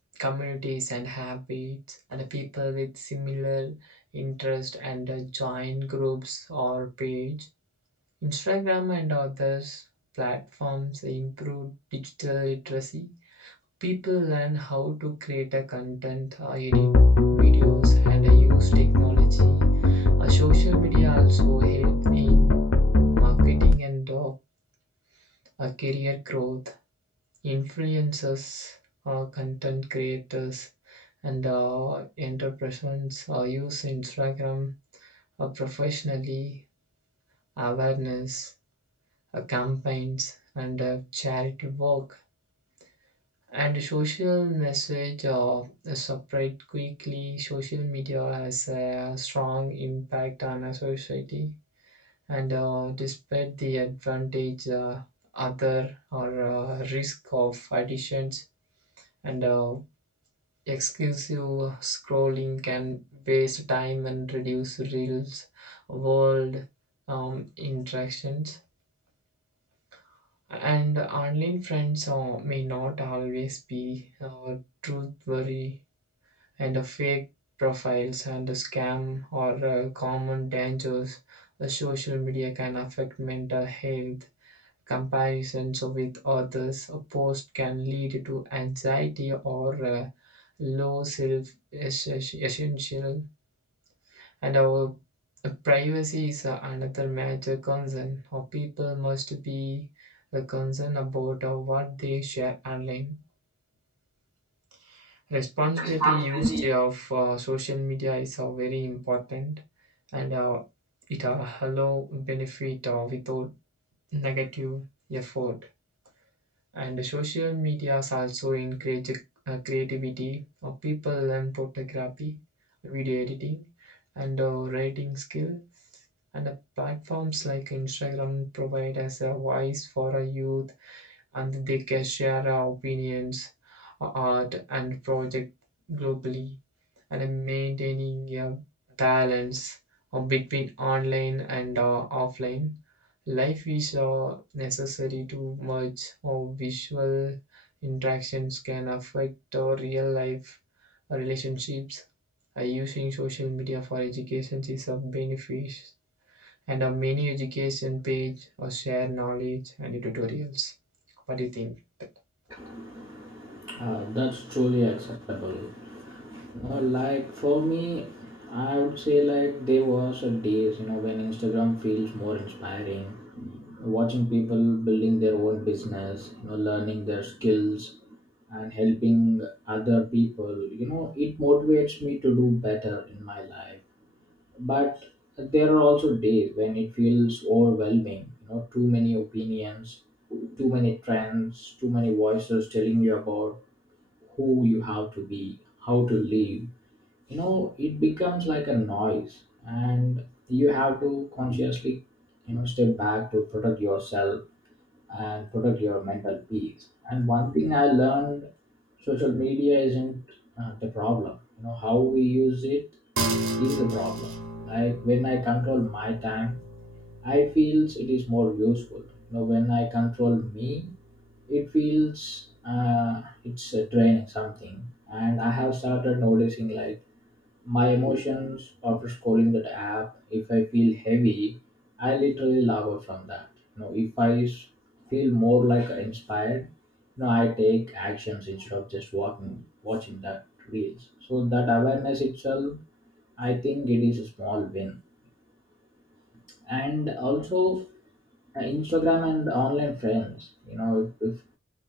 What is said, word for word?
communities and habits, and the people with similar interest and uh, join groups or page. Instagram and others platforms improve digital literacy. People learn how to create a content, uh, edit videos, and uh, use technology. Uh, social media also help in marketing and uh, uh, career growth. Influencers, uh, content creators, and uh, entrepreneurs uh, use Instagram uh, professionally. Awareness uh, campaigns and uh, charity work and social message uh, separate quickly. Social media has a strong impact on a society, and uh, despite the advantage, uh, other or uh, risk of additions and uh, exclusive scrolling can waste time and reduce reels world um, interactions. And online friends uh, may not always be uh, truthworthy, and uh, fake profiles and a scam or uh, common dangers. The social media can affect mental health. Comparisons with others, a post can lead to anxiety or uh, low self essential. And our privacy is uh, another major concern. Our people must be uh, concerned about uh, what they share online. Responsibility usage of uh, social media is uh, very important, and uh, it uh, allow benefit uh, without negative effort. And social medias also encourage uh, creativity. Uh, people learn photography, video editing, and uh, writing skill. And the platforms like Instagram provide as a voice for a youth, and they can share our opinions, uh, art, and project globally, and maintaining a balance uh, between online and uh, offline. Life is uh, necessary to merge or visual interactions can affect our real life uh, relationships. Uh, using social media for education is a benefit, and a many education page or share knowledge and tutorials. What do you think? Uh, that's truly acceptable. Uh, like for me, I would say like there was a days you know when Instagram feels more inspiring. Watching people building their own business, you know, learning their skills, and helping other people. You know, it motivates me to do better in my life. But there are also days when it feels overwhelming. You know, too many opinions, too many trends, too many voices telling you about who you have to be, how to live. You know, it becomes like a noise, and you have to consciously, you know, step back to protect yourself and protect your mental peace. And one thing I learned, social media isn't uh, the problem. You know, how we use it is the problem. Like when I control my time, I feels it is more useful. You know, when I control me, it feels uh, it's uh, draining something. And I have started noticing like my emotions after scrolling that app. If I feel heavy, I literally log out from that. You know, if I s- feel more like inspired, you know, I take actions instead of just walking, watching that reels. So that awareness itself, I think it is a small win. And also, uh, Instagram and online friends. You know, if, if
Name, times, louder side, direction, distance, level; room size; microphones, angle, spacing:
voice 1, 0.2-7.5 8.2-9.8 10.1-13.5 13.8-16.9 17.3-22.6 23.2-24.3 25.6-26.8 27.4-28.8 29.0-34.7 35.0-35.1 35.4-36.6 37.6-38.5 39.3-42.2 43.5-51.5 52.3-55.0 55.3-58.4 59.2-59.8 60.7-66.6 67.1-68.6 70.5-75.7 76.6-77.3 77.6-84.2 84.4-84.5 84.9-90.1 90.3-93.3 94.2-95.0 95.4-103.2 104.9-109.6 110.1-110.6 111.1-113.5 114.1-114.8 115.1-115.6 116.7-122.4 122.8-125.6 126.3-135.5 135.9-136.5 137.1-138.6 139.0-139.8 140.1-142.8 143.3-150.6 151.1-152.0 152.6-155.9 156.4-160.7 161.3-162.1, equal, 90° right, 1.0 m, -29 dB
sound 1, 16.7-23.7, left 2 dB, 60° left, 0.4 m, -18 dB
voice 2, 105.8-106.7 162.5-178.2 178.5-183.8 184.5-185.1 185.4-190.0 190.3-193.6 194.4-195.6 195.8-196.7 197.3-200.2 200.5-202.0 202.5-204.5 205.1-208.5 209.1-210.2 210.6-212.9 213.6-214.3 214.6-216.6 217.2-220.9 221.5-227.0 227.6-231.6 232.0-233.5 233.8-234.7 235.1-236.7 237.2-242.8 243.4-245.0 246.7-247.9 248.5-251.6, equal, 15° right, 0.4 m, -26 dB
sound 2, 213.2-222.9, right 1 dB, 60° right, 0.6 m, -35 dB
3.1 x 2.3 x 2.3 m
head